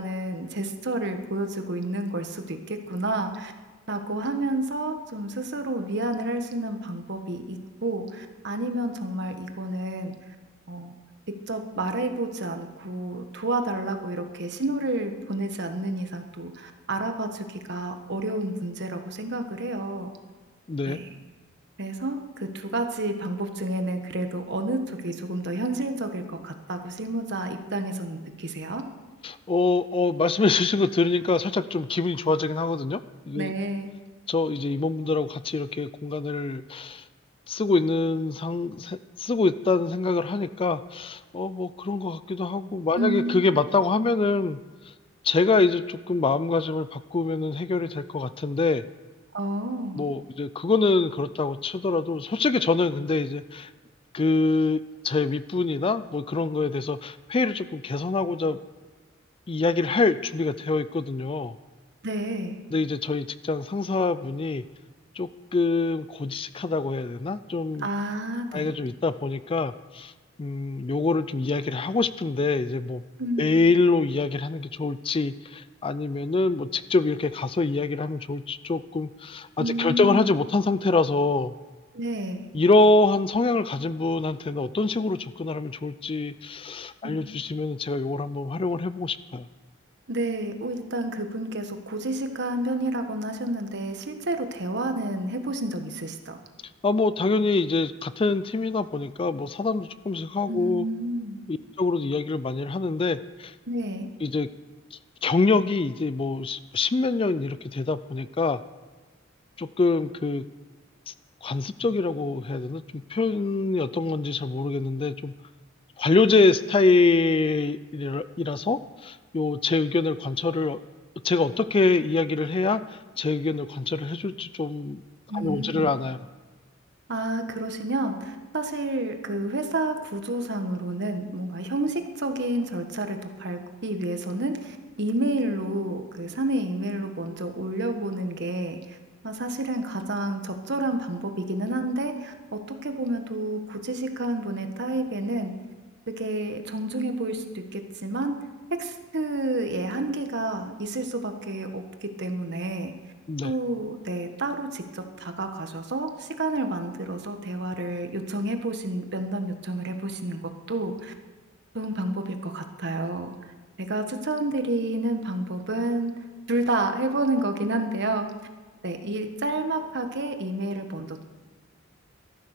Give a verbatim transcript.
는 제스처를 보여주고 있는 걸 수도 있겠구나'라고 하면서 좀 스스로 위안을 할 수 있는 방법이 있고 아니면 정말 이거는 어 직접 말해 보지 않고 도와달라고 이렇게 신호를 보내지 않는 이상 또 알아봐 주기가 어려운 문제라고 생각을 해요. 네. 네. 그래서 그 두 가지 방법 중에는 그래도 어느 쪽이 조금 더 현실적일 것 같다고 실무자 입장에서는 느끼세요? 어 어 말씀해 주신 거 들으니까 살짝 좀 기분이 좋아지긴 하거든요. 이게 네. 저 이제 임원분들하고 같이 이렇게 공간을 쓰고 있는 상 세 쓰고 있다는 생각을 하니까 어 뭐 그런 것 같기도 하고 만약에 그게 음. 맞다고 하면은 제가 이제 쪼끔 마음가짐을 바꾸면은 해결이 될 것 같은데 어. 뭐 이제 그거는 그렇다고 치더라도 솔직히 저는 근데 이제 그 제 윗분이나 뭐 그런 거에 대해서 회의를 쪼끔 개선하고자 이야기를 할 준비가 되어 있거든요. 네. 근데 이제 저희 직장 상사분이 쪼끔 고지식하다고 해야 되나? 좀 아 나이가 좀 네. 있다 보니까 음 요거를 좀 이야기를 하고 싶은데 이제 뭐 음. 메일로 이야기를 하는 게 좋을지 아니면은 뭐 직접 이렇게 가서 이야기를 하면 좋을지 쪼끔 아직 결정을 하지 음. 못한 상태라서 네. 이러한 성향을 가진 분한테는 어떤 식으로 접근을 하면 좋을지 알려주시면은 제가 요걸 한번 활용을 해 보고 싶어요. 네. 어 일단 그분께서 고지식한 편이라고는 하셨는데 실제로 대화는 해 보신 적 있으시죠? 아 뭐 당연히 이제 같은 팀이다 보니까 뭐 사담도 쪼끔씩 하고 음. 이쪽으로도 이야기를 많이를 하는데 네. 이제 경력이 이제 뭐 시 십몇 년 이렇게 되다 보니까 쪼끔 그 관습적이라고 해야 되나? 좀 표현이 어떤 건지 잘 모르겠는데 좀 관료제 스타일이라 이라서 요 제 의견을 관철을 어 제가 어떻게 이야기를 해야 제 의견을 관철을 해 줄지 좀 감이 오지를 음. 않아요. 아 그러시면 사실 그 회사 구조상으로는 뭔가 형식적인 절차를 더 밟기 위해서는 이메일로 그 사내 이메일로 먼저 올려보는 게 아 사실은 가장 적절한 방법이기는 한데 어떻게 보면 또 고지식한 분의 타입에는 그게 정중해 보일 수도 있겠지만 텍스트의 한계가 있을 수밖에 없기 때문에 네. 또 네 따로 직접 다가가셔서 시간을 만들어서 대화를 요청해 보신 면담 요청을 해 보시는 것도 좋은 방법일 것 같아요. 제가 추천드리는 방법은 둘 다 해 보는 거긴 한데요. 네 이 짤막하게 이메일을 먼저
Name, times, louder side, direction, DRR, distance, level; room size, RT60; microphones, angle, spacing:
voice 1, 0.0-3.5 3.9-10.1 10.7-10.9 11.5-20.1 20.9-21.1 21.8-28.8 33.3-33.9 42.9-43.4 49.3-50.0 62.0-62.6 67.8-68.7 73.2-73.5 79.6-80.3 81.9-82.5 87.0-87.2 90.1-96.4 100.5-101.4 103.7-104.1 125.3-125.9 127.1-139.0 139.2-145.5 146.1-148.4 148.8-152.9 153.4-161.1 161.7-163.3 163.8-166.1 166.5-168.3 168.8-171.2, right 1 dB, 60° right, 6 dB, 1.5 m, -30 dB
voice 2, 20.7-21.0 29.2-33.0 33.3-33.5 34.3-37.0 37.5-44.6 45.2-48.8 49.9-53.7 54.1-58.6 59.5-61.5 62.7-64.6 65.2-67.9 68.5-70.1 70.4-73.0 73.4-81.5 82.5-89.5 96.8-100.9 101.5-103.5 104.2-104.5 104.9-108.6 109.6-110.4 111.1-111.2 111.4-115.3 116.0-120.8 121.2-125.0 125.3-126.2 153.3-153.5, left 3 dB, 25° left, 15 dB, 0.4 m, -25 dB
15.5 x 13.0 x 6.6 m, 1.4 s
head